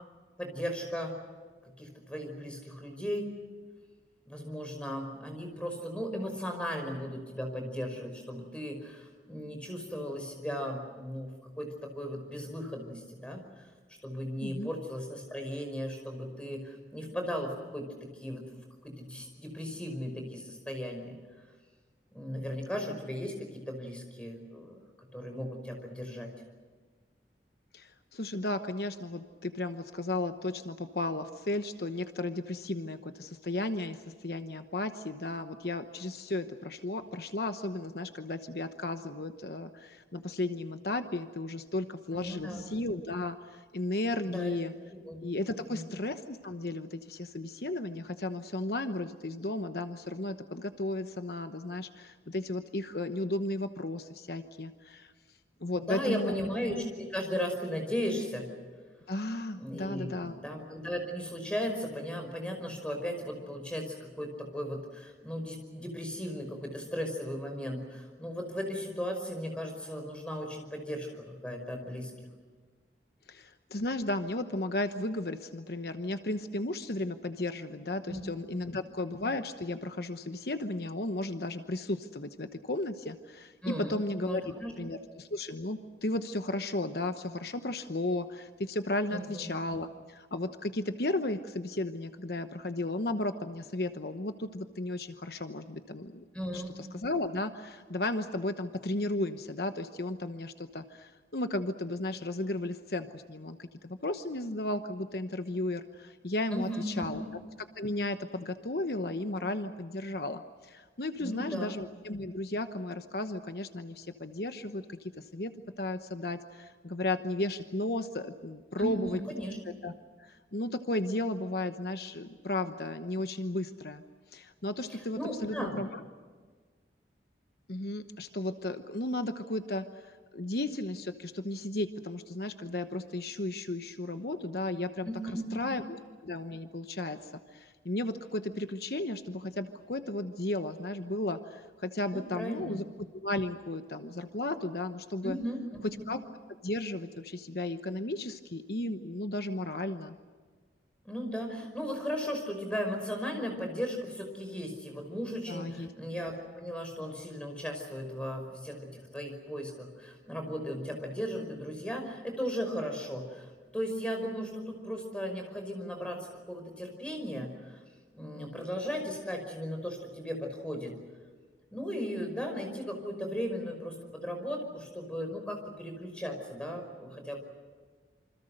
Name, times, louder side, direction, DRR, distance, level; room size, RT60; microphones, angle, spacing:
voice 1, 0.4-1.1 1.6-3.2 4.3-13.7 14.0-21.2 22.1-26.3 42.1-42.6 44.2-44.5 44.9-45.2 45.7-45.9 55.8-58.5 59.6-72.1 78.1-78.2 78.5-78.7 83.6-84.7 89.1-89.5 96.3-96.7 106.5-107.1 111.2-111.7 118.8-119.6 124.9-125.8 135.0-135.6 142.1-142.8 145.2-146.1 151.0-167.8 168.1-170.9 171.7-177.4, equal, 5° left, 3 dB, 5.4 m, -36 dB
voice 2, 27.7-44.7 45.2-55.1 55.6-56.3 59.1-60.4 73.3-96.2 96.5-107.2 107.8-115.5 115.8-119.2 119.8-119.9 120.2-124.0 124.3-126.0 127.7-135.1 135.5-136.0 136.2-142.8 143.2-145.4 146.1-146.2 146.6-150.2 155.5-155.9 168.3-168.7, left 2 dB, 65° left, 8 dB, 1.1 m, -34 dB
27.5 x 26.0 x 6.7 m, 1.5 s
head